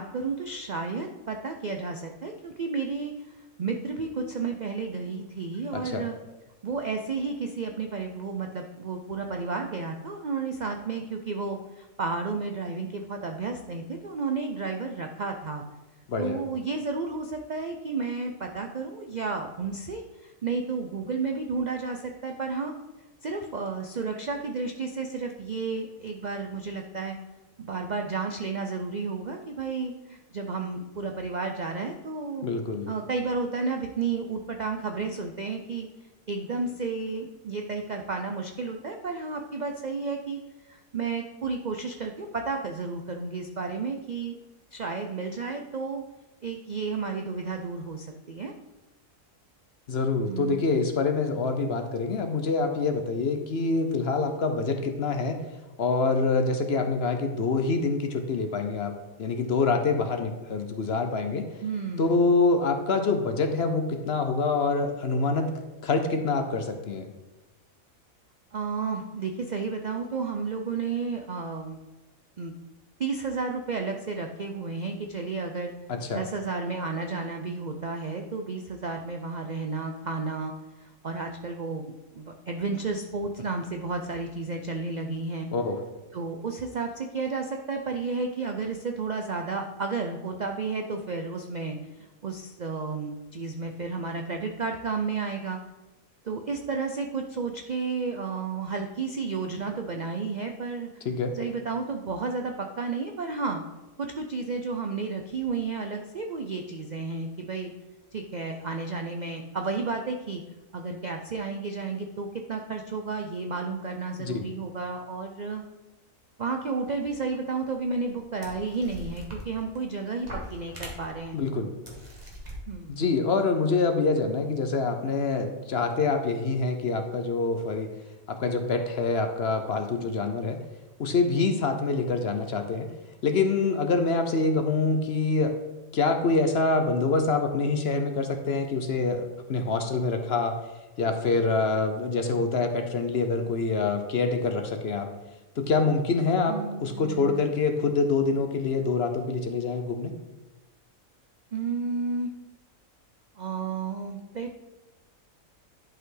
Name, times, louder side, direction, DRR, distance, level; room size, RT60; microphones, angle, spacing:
voice 1, 0.0-6.2 6.6-15.6 16.2-22.7 23.2-27.2 27.6-32.5 32.9-35.9 36.3-44.4 44.7-46.0 46.4-48.5 50.2-50.8 61.6-62.3 68.5-71.8 72.4-72.5 73.0-75.7 76.1-80.5 80.8-85.5 86.1-95.6 96.2-100.9 101.3-103.6 104.0-107.7 108.1-110.4 110.7-115.6 116.4-121.4 122.7-123.0 146.5-147.5 151.5-152.3 153.4-154.5, right 4 dB, 55° right, 4 dB, 0.4 m, -32 dB
voice 2, 5.7-6.0 16.1-16.4 32.4-32.9 49.9-55.4 55.8-61.5 62.0-65.5 65.8-67.1 75.9-76.2 85.5-85.8 101.0-101.4 114.2-114.5 121.3-121.7 122.9-127.9 128.3-130.6 131.0-132.9 133.2-135.5 135.9-140.5 141.0-145.1 145.6-150.1, left 4 dB, 55° left, 6 dB, 0.9 m, -26 dB
pages flipping, 118.4-119.8 120.2-121.4 121.9-122.6, equal, 30° right, 1.8 m, -41 dB
11.0 x 5.5 x 3.9 m, 1.1 s
omnidirectional pair, 1.5 m